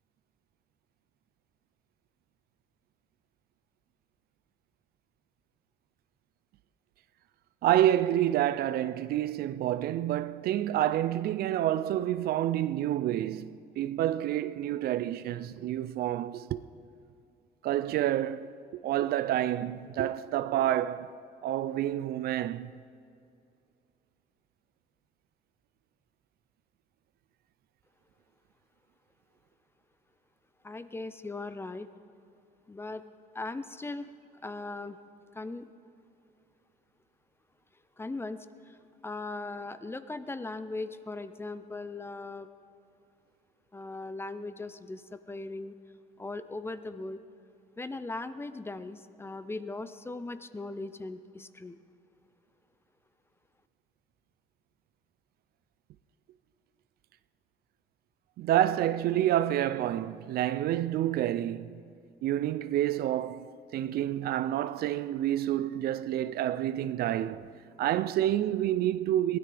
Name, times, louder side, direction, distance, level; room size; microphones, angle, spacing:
voice 1, 7.6-16.7 17.6-21.1 21.4-22.7 58.4-61.8 62.2-67.5 67.8-69.4, right 12 dB, 65° right, 0.5 m, -28 dB
voice 2, 30.6-31.9 32.7-33.0 33.3-34.1 34.4-35.0 35.3-35.7 38.0-38.8 39.0-42.5 43.7-45.7 46.2-47.2 47.8-51.8, left 2 dB, 15° left, 0.6 m, -39 dB
22.0 x 16.0 x 3.4 m
cardioid pair, 110°, 17 cm